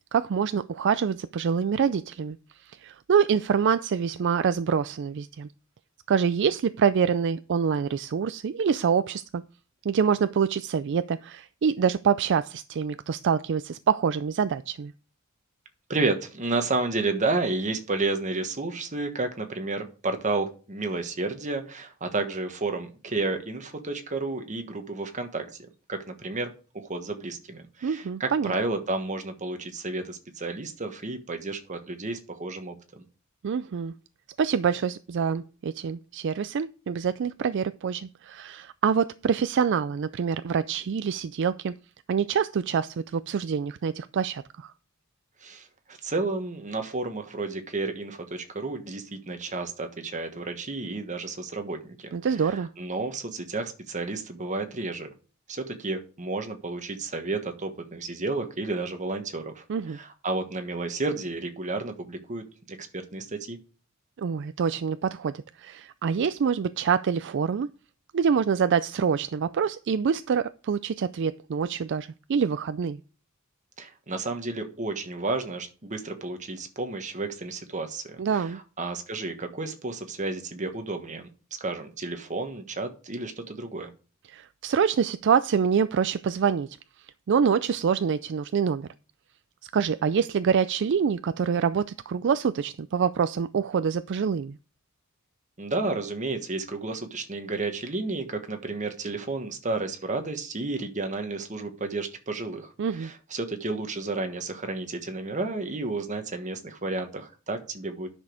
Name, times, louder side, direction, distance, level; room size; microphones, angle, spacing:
voice 1, 0.1-2.4 2.6-5.5 6.1-9.4 9.8-14.9 27.8-28.5 33.4-33.9 34.4-41.7 42.1-44.7 52.1-52.7 59.7-60.0 64.2-67.7 68.1-73.0 78.2-78.6 84.3-86.8 87.3-88.9 89.7-94.6 102.8-103.1, right 6 dB, 55° right, 0.4 m, -26 dB
voice 2, 15.9-25.5 25.9-33.0 45.4-52.1 52.4-55.1 55.5-63.6 73.8-81.3 81.6-83.9 95.6-108.1, right 3 dB, 35° right, 1.3 m, -31 dB
10.0 x 6.2 x 4.9 m
head